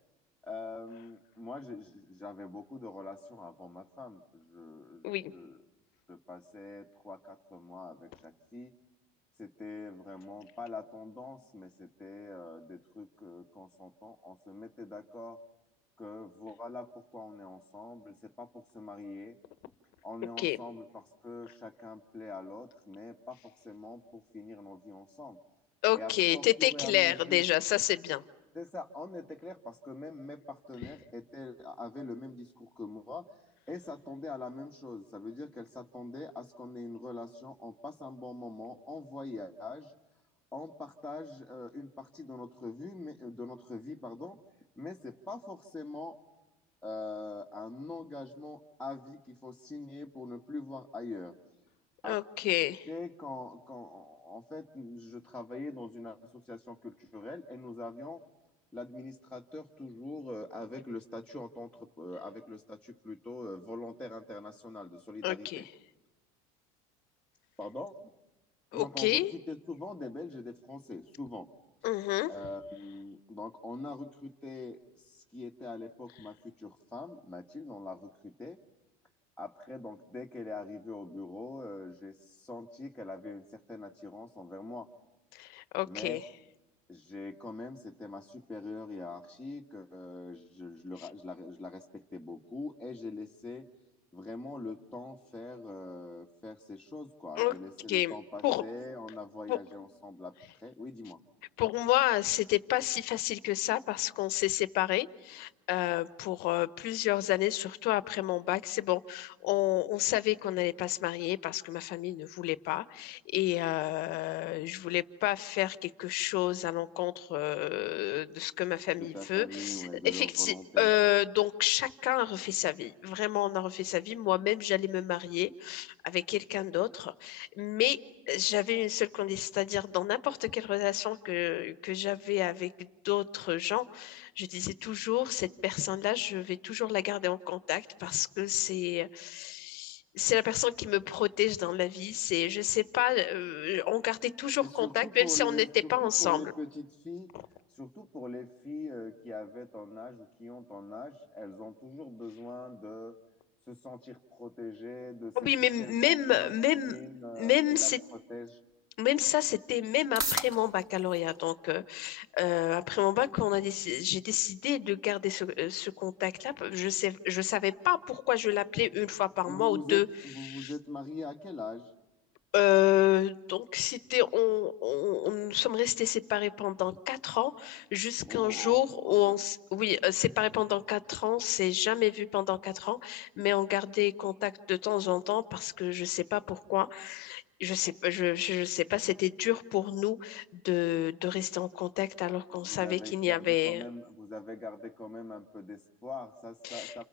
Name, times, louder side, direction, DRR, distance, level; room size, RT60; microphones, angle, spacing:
voice 1, 0.4-5.1 5.3-5.6 6.1-8.7 9.4-15.4 16.0-19.4 20.0-25.4 25.9-27.4 28.5-33.4 33.7-39.9 40.5-44.4 44.8-46.2 46.8-51.3 52.0-52.5 52.9-58.2 58.7-65.6 67.6-68.1 68.7-71.5 72.3-78.6 79.4-84.9 85.9-86.2 86.9-93.7 94.1-101.2 119.0-120.9 144.6-147.3 147.7-153.1 153.7-155.5 155.8-156.5 156.8-158.6 169.5-171.9 178.3-179.4 192.5-197.0, left 3 dB, 5° left, -2 dB, 1.8 m, -43 dB
voice 2, 25.8-28.2 52.1-52.9 65.2-65.6 68.7-69.3 71.8-72.3 85.3-86.2 97.4-97.5 97.9-98.1 98.4-98.6 99.5-99.6 101.6-128.0 128.3-146.4 155.4-156.9 157.4-158.0 159.0-170.1 170.4-170.7 172.5-193.8 196.6-196.9, left 17 dB, 65° left, 14 dB, 1.1 m, -29 dB
Can Pop, 158.7-175.6, right 2 dB, 20° right, 4.1 m, -46 dB
29.0 x 27.0 x 7.1 m, 1.0 s
supercardioid pair, 110°, 17 cm